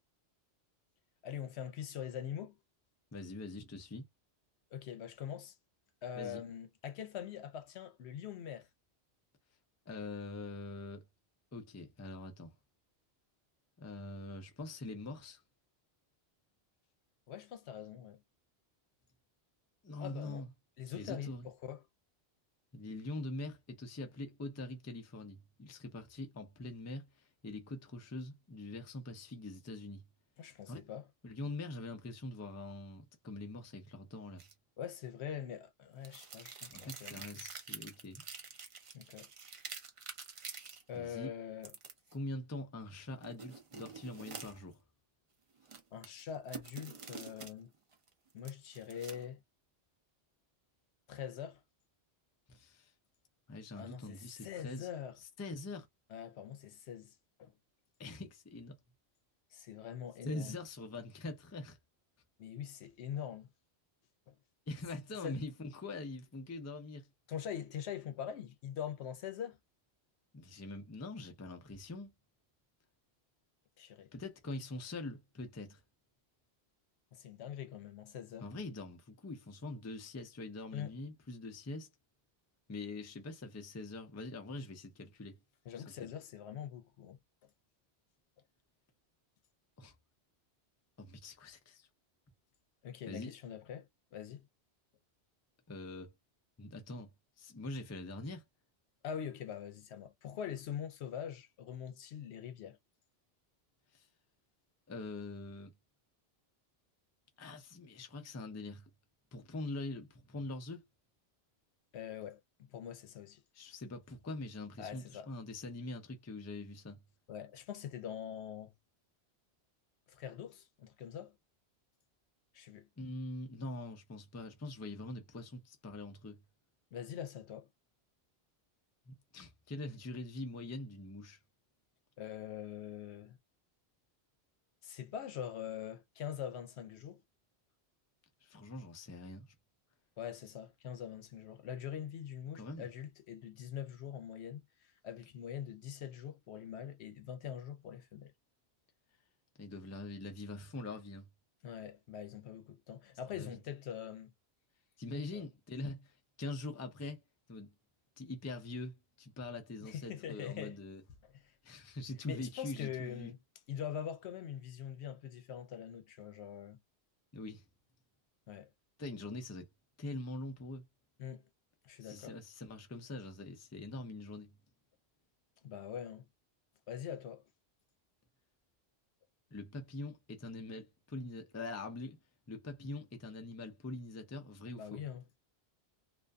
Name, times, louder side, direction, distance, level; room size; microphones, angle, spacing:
voice 1, 1.2-2.6 4.7-5.6 6.0-8.7 17.3-18.2 20.0-20.4 20.8-21.8 30.4-31.0 34.8-37.4 38.9-39.3 40.9-41.7 45.9-47.7 48.3-49.4 51.1-51.6 53.8-55.2 56.1-57.5 59.5-60.6 62.4-63.5 64.3-64.4 65.2-65.4 67.3-69.6 73.8-74.1 77.1-78.5 80.7-80.9 85.7-87.2 92.8-93.8 94.1-94.5 99.0-102.8 111.9-113.4 114.8-115.3 117.3-118.7 120.1-121.3 122.5-122.9 126.9-127.7 132.2-133.4 134.8-137.2 140.2-148.3 151.6-154.3 155.3-155.4 159.8-160.8 162.3-163.4 163.7-166.8 168.5-168.7 171.2-171.4 171.8-172.4 175.6-176.2 176.9-177.4 184.7-185.4, left 9 dB, 85° left, 0.9 m, -43 dB
voice 2, 3.1-4.1 6.1-6.4 9.9-11.0 11.5-12.5 13.8-15.4 19.8-20.5 20.9-21.5 22.7-30.0 30.4-30.8 31.2-34.4 36.7-38.2 40.9-41.3 42.1-44.8 52.5-52.9 53.5-54.9 55.2-55.9 58.0-58.8 60.2-61.8 64.7-67.1 70.3-72.1 74.1-75.8 78.4-81.9 82.7-85.4 85.7-86.1 89.8-89.9 91.0-91.9 93.1-93.3 95.7-96.1 96.6-97.1 97.4-98.4 103.9-104.1 104.9-105.7 107.4-108.9 109.3-110.8 113.5-117.0 123.0-126.4 129.1-131.4 138.4-139.5 142.5-142.9 149.6-151.3 153.3-153.6 155.0-157.2 157.5-157.7 158.2-161.0 161.6-163.3 167.3-167.6 169.0-169.7 170.0-170.9 172.0-174.5 179.5-182.2 182.5-185.0, left 2 dB, 25° left, 0.3 m, -44 dB
sound 1, 34.4-34.5 36.0-40.8 41.6-42.1 43.2-44.7 45.6-47.5 47.9-49.3, right 5 dB, 45° right, 0.5 m, -48 dB
2.4 x 2.4 x 2.2 m
omnidirectional pair, 1.1 m